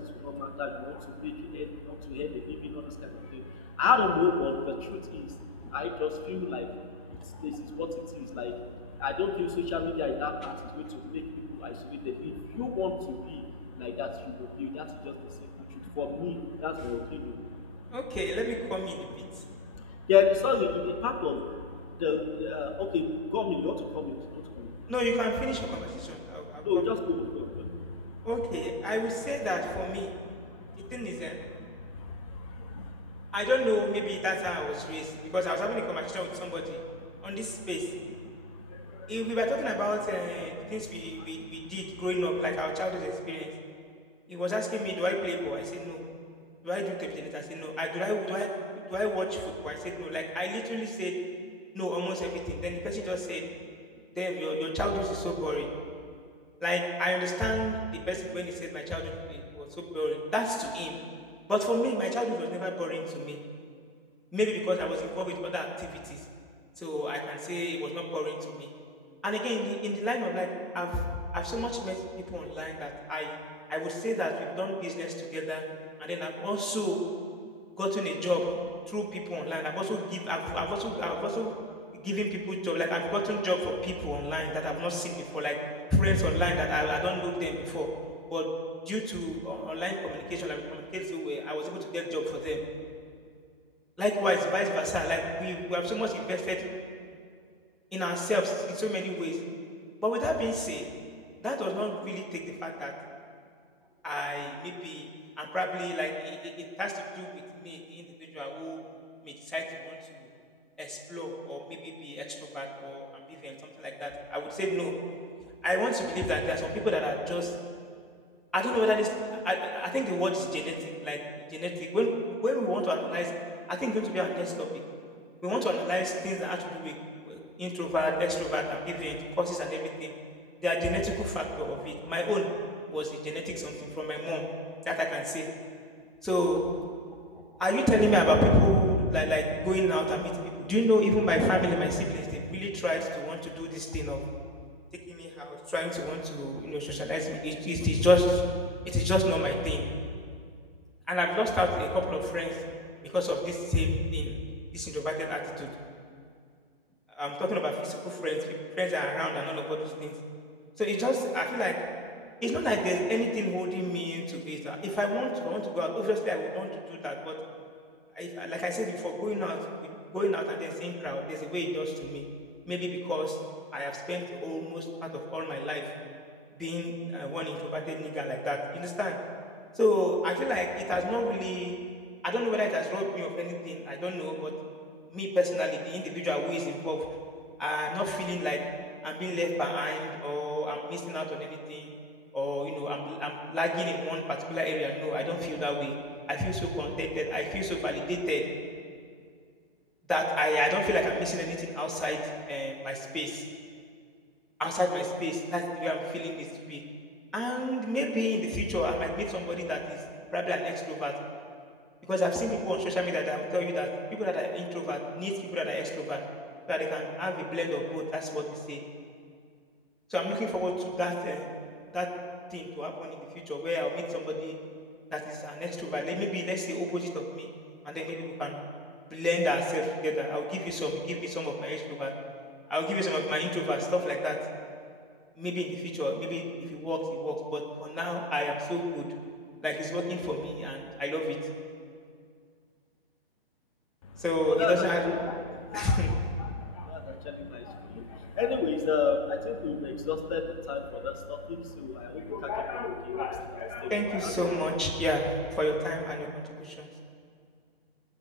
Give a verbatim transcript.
montage, you want to make it, you want to hear the living, all this kind of thing. I don't know, but the truth is, I just feel like it's, this is what it is. Like, I don't feel social media in that part is going to make people isolated. If you want to be like that, you will be. That's just the simple truth. For me, that's my opinion. Okay, let me come in a bit. Yeah, sorry, in the part of the, uh, okay, come in, you want to come in, you want to come in. No, you can finish your conversation. I'll, I'll no, just go, go, go. Okay, I would say that for me, the thing is that I don't know, maybe that's how I was raised, because I was having a conversation with somebody on this space. If we were talking about uh, things we, we, we did growing up, like our childhood experience, he was asking me, do I play ball? I said no. Do I do table tennis? I said no. I, do, I, do, I, do I watch football? I said no. Like, I literally said no, almost everything. Then the person just said, damn, your, your childhood is so boring. Like, I understand the person when he said my childhood was so boring. That's to him. But for me, my childhood was never boring to me. Maybe because I was involved with other activities. So I can say it was not boring to me. And again, in the, in the line of life, I've, I've so much met people online that I, I would say that we've done business together. And then I've also gotten a job through people online. I've also, give, I've, I've also, I've also given people jobs. Like, I've gotten jobs for people online that I've not seen before. Like friends online that I, I don't know them before. But due to online communication, like communication so well, I was able to get a job for them. Likewise, vice versa. Like, we, we have so much invested in ourselves in so many ways. But with that being said, that does not really take the fact that I maybe, and probably like it, it has to do with me, the individual who may decide to want to explore or maybe be extrovert or ambivalent, something like that. I would say no. I want to believe that there are some people that are just, I don't know whether this, I, I think the word is genetic, like genetic. When, when we want to analyze, I think it's going to be our next topic. We want to analyze things that have to do with introvert, extrovert, ambivalent, causes and everything. There are genetical factor of it. My own was a genetic something from my mom that I can say. So, are you telling me about people like, like going out and meeting people? Do you know even my family, my siblings, they really tried to want to do this thing of taking me out, trying to want to, you know, socialize me. It, it, it's just, it is just not my thing. And I've lost out a couple of friends because of this same thing, this introverted attitude. I'm talking about physical friends, friends that are around and all of those things. So it's just, I feel like, it's not like there's anything holding me into it. If I want to, I want to go out, obviously I would want to do that, but I, like I said before, going out, going out and then seeing crowd, there's a way it does to me. Maybe because I have spent almost part of all my life being uh, one introverted nigga like that, you understand? So I feel like it has not really, I don't know whether it has robbed me of anything, I don't know, but me personally, the individual who is involved, I'm not feeling like I'm being left behind or I'm missing out on anything or, you know, I'm, I'm lagging in one particular area. No, I don't feel that way. I feel so contented. I feel so validated that I, I don't feel like I'm missing anything outside uh, my space. Outside my space, that's the way I'm feeling this to be. And maybe in the future, I might meet somebody that is probably an extrovert. Because I've seen people on social media that will tell you that people that are introvert need people that are extrovert, so that they can have a blend of both. That's what they say. So I'm looking forward to that uh, that thing to happen in the future, where I'll meet somebody that is an extrovert, like maybe let's say opposite of me, and then maybe we can blend ourselves together. I'll give you some, give me some of my extrovert. I'll give you some of my introvert, stuff like that. Maybe in the future, maybe if it works, it works. But for now, I am so good. Like, it's working for me, and I love it. So it doesn't have actually nice for you. Anyways, uh, I think we've exhausted the time for that topic, so I hope you catch up with you next time. Thank you so much, yeah, for your time and your contributions.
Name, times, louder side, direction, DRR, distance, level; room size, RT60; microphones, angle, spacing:
voice 1, 0.0-18.0 19.3-24.9 26.0-28.3 30.2-33.3 35.2-35.3 37.1-37.7 38.2-39.3 40.7-42.0 244.0-254.9, left 6 dB, 35° left, 6 dB, 1.1 m, -33 dB
voice 2, 17.9-19.2 24.9-26.8 28.2-30.1 30.9-31.4 33.3-36.8 37.2-37.9 39.1-43.5 44.3-46.0 46.6-48.5 48.9-51.1 51.7-53.4 54.2-55.7 56.6-57.8 58.1-61.0 61.5-63.4 64.3-66.2 66.8-68.7 69.2-70.5 70.7-71.0 71.3-73.4 73.7-75.6 76.0-77.0 77.8-78.4 78.9-81.5 81.9-85.6 85.9-87.9 88.3-88.5 88.9-92.6 94.0-96.6 97.9-99.4 100.0-100.8 101.4-102.9 104.0-105.1 105.4-106.5 106.8-108.8 109.2-110.2 110.8-114.9 115.6-117.5 118.5-120.8 121.0-123.3 123.7-124.7 125.4-126.9 127.2-130.1 130.6-132.5 132.9-134.4 134.9-135.5 136.2-136.7 137.3-144.2 145.1-148.4 148.9-149.8 151.1-152.6 153.0-154.3 154.7-155.7 157.1-158.5 158.8-160.1 160.8-161.8 162.4-167.4 168.2-169.9 170.1-172.2 172.7-173.4 173.7-175.9 176.5-179.2 179.8-181.8 182.2-184.5 185.1-187.0 187.6-188.6 189.0-192.0 192.3-195.9 196.3-198.4 200.1-203.4 204.6-206.8 207.3-210.0 210.3-211.1 212.0-216.2 216.7-218.8 220.1-221.5 221.9-222.1 222.5-224.6 225.1-227.5 227.8-228.6 229.1-232.1 232.7-234.4 235.4-239.1 239.6-241.4 244.2-245.1 245.7-246.1 253.9-257.0, left 1 dB, ahead, -3 dB, 1.7 m, -30 dB
20.5 x 7.0 x 9.6 m, 2.1 s
figure-of-eight pair, 135°, 31 cm